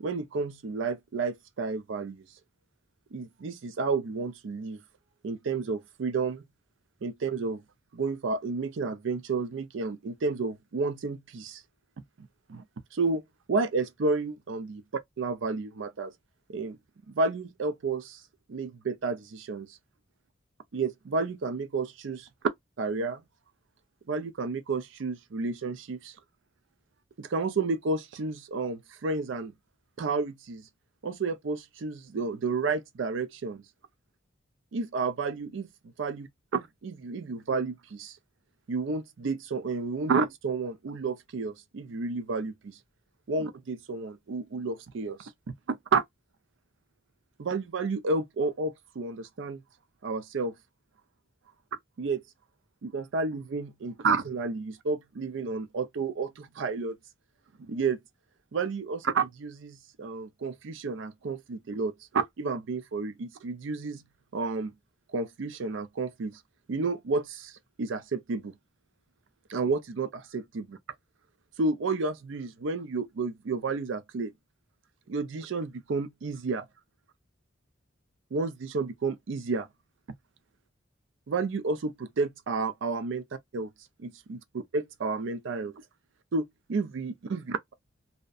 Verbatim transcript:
when it comes to life lifestyle values, if this is how we want to live in terms of freedom, in terms of going for in making adventures, making um, in terms of wanting peace. So while exploring on the personal value matters, um, values help us make better decisions. Yes, value can make us choose career, value can make us choose relationships, it can also make us choose um friends and priorities, also help us choose the, the right directions. If our value if value if you if you value peace, you won't date some um, you won't date someone who loves chaos. If you really value peace, one won't date someone who, who loves chaos. Value value help or help to understand ourselves. Yet you can start living intentionally. You stop living on auto autopilot. You get value also reduces um, confusion and conflict a lot. If I'm being for it, it reduces um confusion and conflict. You know what is acceptable and what is not acceptable. So all you have to do is when your your your values are clear, your decisions become easier. Once decisions become easier, value also protects our our mental health. It it protects our mental health. So if we if we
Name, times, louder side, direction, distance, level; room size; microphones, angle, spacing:
voice 1, 0.0-2.2 3.1-4.8 5.2-6.4 7.0-7.6 7.9-11.6 12.2-12.6 12.9-13.2 13.5-14.8 15.2-16.1 16.5-16.8 17.1-18.2 18.5-19.8 20.7-22.2 22.8-23.2 24.1-26.2 27.2-29.5 30.0-30.7 31.0-33.6 34.7-38.2 38.7-42.8 43.3-45.3 45.9-46.0 47.4-49.6 50.0-50.6 52.0-52.2 52.8-57.0 57.6-58.0 58.5-64.0 64.3-64.7 65.1-66.4 66.7-68.6 69.5-70.8 71.6-74.3 75.1-76.7 78.3-79.7 81.3-83.2 83.5-83.7 84.0-85.7 86.3-87.7, right 4 dB, 65° right, 0.4 m, -31 dB
2.6 x 2.1 x 2.3 m
head